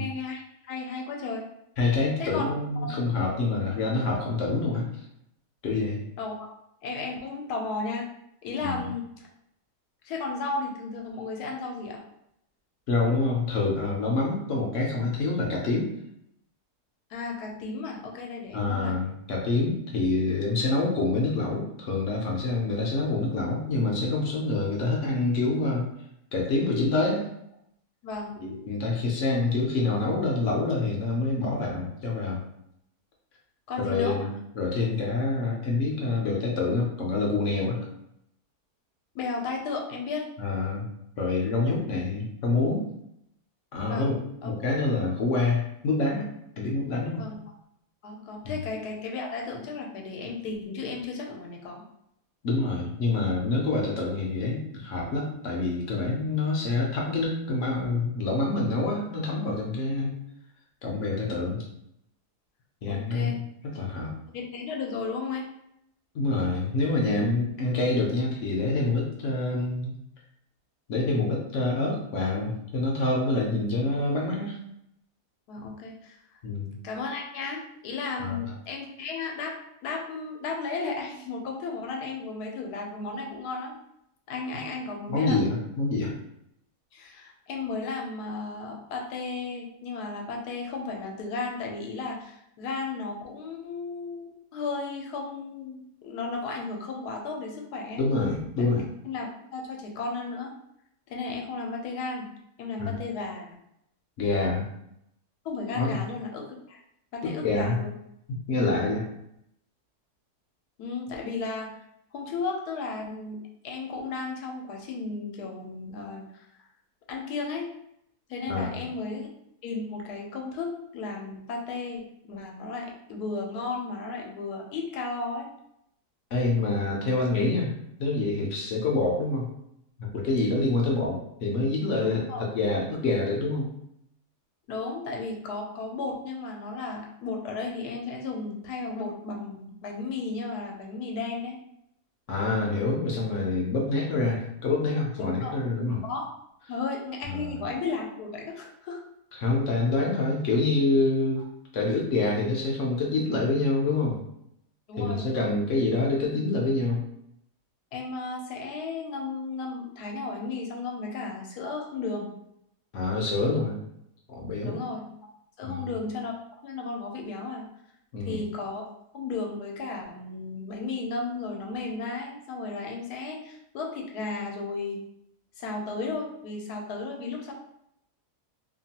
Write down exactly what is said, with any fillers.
Nghe nha, hay hay quá trời. Hai cái Thế còn tưởng không hợp nhưng mà thật ra nó hợp không tưởng luôn á, kiểu vậy. ờ, em em cũng tò mò nha. Ý Ừ. là thế còn rau thì thường thường mọi người sẽ ăn rau gì ạ? Rau đúng không, thường ờ, nấu mắm có một cái không thể thiếu là cà tím. À, cà tím à? Ok, đây để À, em nốt lại. cà tím thì em sẽ nấu cùng với nước lẩu, thường đa phần sẽ người ta sẽ nấu cùng nước lẩu, nhưng mà sẽ có một số người người ta thích ăn kiểu ờ, cà tím vừa chín tới á. Vâng. Thì người ta khi sẽ ăn kiểu khi nào nấu lên lẩu lên thì người ta mới bỏ vào cho vào. Còn gì nữa rồi không ạ? rồi thêm cả, em biết ờ, bèo tai tượng không, còn gọi là bù nèo á. Bèo tai tượng em biết. À, rồi rau nhút này, rau muống. À, với Vâng. một, một Ok. cái nữa là khổ qua, mướp đắng á. Em biết mướp đắng không? Vâng. Có có. Ừ. Thế cái cái cái bèo tai tượng chắc là phải để em tìm chứ em chưa chắc ở ngoài này có. Đúng rồi, nhưng mà nếu có bèo tai tượng thì ấy hợp lắm, tại vì cơ bản nó sẽ thấm cái nước cái ma, lẩu mắm mình nấu á, nó thấm vào trong cái cọng bèo tai tượng thì ăn Ok. nó rất là hợp. Thế thế là được rồi đúng không anh? Đúng rồi, nếu mà nhà em ăn cay được nha thì để thêm một ít ờ, để thêm một ít ờ, ớt vào cho nó thơm, với lại nhìn cho nó bắt mắt á. Vâng, ok. Ừ. Cảm ơn anh nhá. Ý là ừm, À, em sẽ đáp đáp đáp lễ lại anh một công thức món ăn em vừa mới thử làm, cái món này cũng ngon lắm. Anh anh anh có muốn biết món không? gì hả, món gì hả? Em mới làm uh, pate, nhưng mà là pate không phải là từ gan, tại vì ý là gan nó cũng hơi không, nó nó có ảnh hưởng không quá tốt đến sức khỏe ấy. Đúng rồi, Tại đúng vì rồi. em làm cho, cho trẻ con ăn nữa. Thế nên là em không làm pate gan, em làm À, pate gà. gà. Không phải gan Đó, gà luôn, là ức gà. Pate ức ức gà. gà luôn. Nghe lạ vậy. Ừ, tại vì là hôm trước tức là em cũng đang trong quá trình kiểu ờ, ăn kiêng ấy. Thế nên là À, em mới tìm một cái công thức làm pate mà nó lại vừa ngon mà nó lại vừa ít calo ấy. ê, mà theo anh nghĩ nha, nếu vậy thì sẽ có bột đúng không, hoặc là cái gì đó liên quan tới bột thì mới dính Đúng lại thịt rồi. gà ức gà được đúng không? Đúng, tại vì có có bột nhưng mà nó là bột ở đây thì em sẽ dùng thay bằng bột bằng bánh mì nhưng mà là bánh mì đen ấy. À hiểu rồi, xong rồi bóp nát nó ra, có bóp nát không, vò Đúng nát rồi. nó ra đúng không? Có. Trời ơi, nghe- anh nghe của À, anh biết làm rồi vậy đó. không, tại anh đoán thôi, kiểu như tại vì ức gà thì nó sẽ không kết dính lại với nhau đúng không, Đúng thì mình rồi, sẽ đúng rồi. cần cái gì đó để kết dính lại với nhau. Em ờ, sẽ ngâm ngâm thái nhỏ bánh mì xong ngâm với cả sữa không đường. À sữa luôn hả? Ồ béo. Đúng rồi. Sữa Ừ. không đường cho nó cho nó còn có vị béo mà. Ừ. Thì có không đường với cả ừm, bánh mì ngâm rồi nó mềm ra ấy, xong rồi là em sẽ ướp thịt gà rồi xào tới thôi, vì xào tới thôi vì lúc sau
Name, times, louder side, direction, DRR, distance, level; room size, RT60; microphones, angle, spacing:
voice 1, 0.0-1.4 2.2-2.5 2.9-3.0 6.2-6.5 6.8-8.1 8.4-9.3 10.0-12.0 17.1-18.9 28.0-28.3 33.7-34.3 39.1-40.2 43.9-44.1 44.4-44.5 47.2-47.4 48.0-51.8 62.9-63.4 64.3-65.5 75.5-76.2 76.8-83.8 84.3-85.4 86.9-98.0 98.6-98.7 99.0-100.5 101.1-102.3 102.6-103.5 105.4-106.8 107.1-107.9 108.8-108.9 110.8-111.8 112.1-116.5 117.1-117.7 118.3-119.3 119.6-125.5 132.0-132.5 134.7-141.6 145.2-145.6 146.0-146.3 146.7-149.0 154.9-155.6 157.9-162.3 164.6-165.1 165.6-166.3 166.6-167.7 168.3-168.9 169.1-175.0 175.6-177.5, left 4 dB, 85° left, 1 dB, 1.2 m, -34 dB
voice 2, 1.8-4.9 5.6-6.0 8.6-8.9 12.9-15.9 18.5-25.9 26.3-27.3 28.4-32.4 33.8-34.2 34.5-37.8 40.4-40.9 41.2-42.8 43.7-44.2 44.4-46.3 46.6-47.3 48.4-48.6 52.4-60.2 60.8-61.6 62.8-64.2 66.1-69.9 70.9-74.6 76.4-76.7 78.2-78.4 85.1-86.1 98.0-98.9 102.8-102.9 104.2-104.7 105.8-106.0 107.2-107.8 108.5-109.0 118.5-118.7 126.3-127.7 128.0-129.5 130.0-133.7 142.3-146.0 147.2-147.6 149.4-151.4 151.7-154.2 155.0-157.0 162.9-163.8 164.3-164.8 165.6-165.9 168.1-168.4, left 3 dB, 65° left, -2 dB, 0.8 m, -26 dB
2.9 x 2.3 x 2.8 m, 0.76 s
omnidirectional pair, 1.7 m